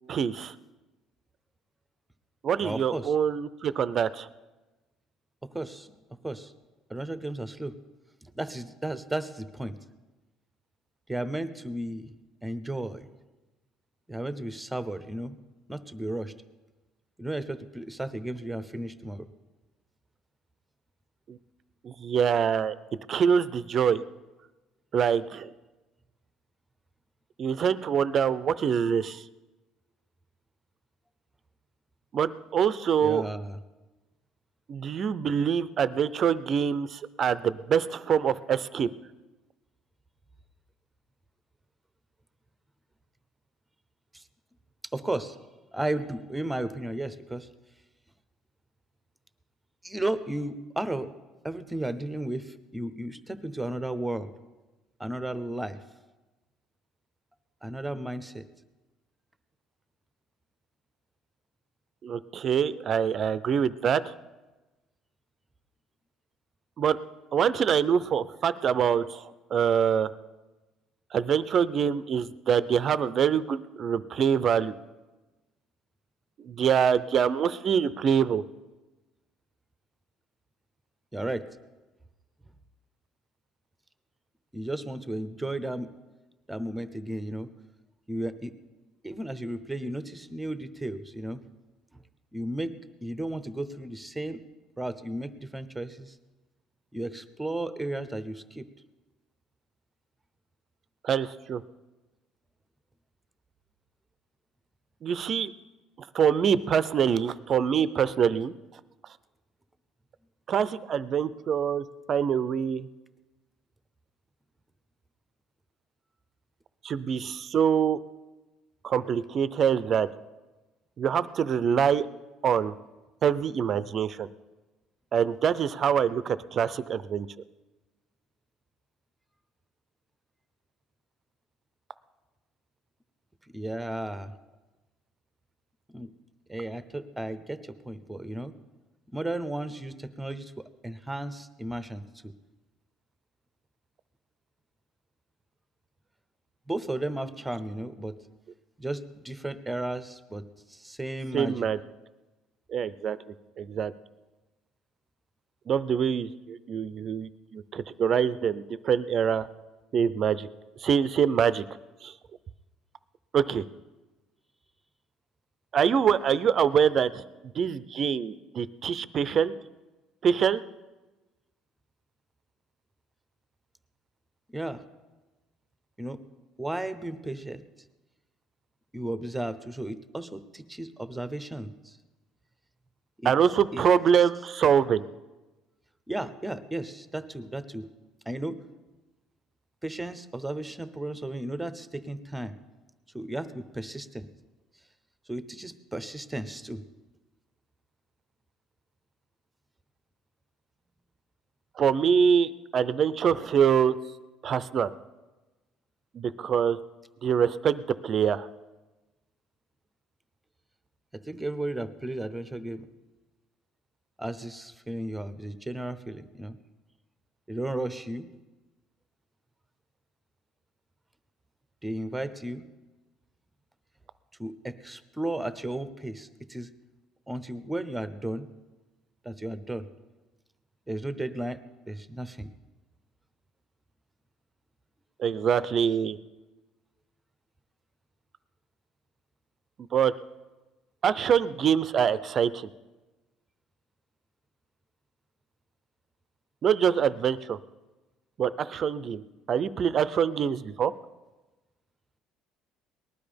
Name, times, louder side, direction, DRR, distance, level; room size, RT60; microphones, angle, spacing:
voice 1, 0.1-0.5 2.4-4.3 21.3-21.4 21.8-22.7 23.1-24.0 24.9-25.5 27.4-29.2 32.1-33.2 34.7-38.9 62.0-64.1 66.8-67.0 67.3-70.1 71.1-74.7 76.4-78.4 101.0-101.6 105.0-105.5 106.1-108.5 110.5-112.9 116.8-118.0 118.8-120.1 121.0-122.1 122.4-122.7 123.2-124.3 125.1-127.3 151.3-151.8 152.7-153.2 153.6-153.9 155.7-159.5 159.9-160.5 160.8-161.6 162.0-162.1 163.3-163.6 165.7-167.2 167.5-169.5 170.2-170.6 183.2-185.0 201.8-204.0 204.4-204.9 206.1-206.8 207.2-208.5 235.2-236.2 239.9-240.1 241.0-242.7 246.6-247.6 248.4-250.9, right 7 dB, 40° right, 16 dB, 0.5 m, -25 dB
voice 2, 2.6-3.1 5.5-5.9 6.2-6.5 6.9-7.7 8.2-9.8 11.1-12.1 12.4-13.1 14.1-15.4 15.7-16.3 17.2-19.3 33.0-33.6 44.1-44.2 44.9-45.4 45.7-47.5 49.8-51.1 51.4-54.3 55.0-55.8 57.6-58.5 81.1-81.4 84.5-85.9 86.5-87.5 88.1-88.5 89.0-91.4 92.3-92.7 93.0-94.4 94.8-96.1 96.9-98.7 133.5-134.3 135.9-136.1 136.5-138.5 139.1-142.3 146.7-148.1 148.8-151.7 174.5-174.8 176.0-176.2 176.6-177.6 178.9-182.0 183.2-183.3 183.7-183.8 186.1-187.9 188.3-188.6 189.8-192.5 193.1-194.3 195.3-196.8 211.1-212.9 214.2-216.6 217.5-218.3 221.8-222.6 224.4-226.7 227.3-228.5 229.2-229.9 230.9-231.6 231.9-232.5, right 1 dB, 5° right, 12 dB, 0.7 m, -34 dB
19.0 x 12.0 x 5.2 m, 1.1 s
cardioid pair, 140°, 0 cm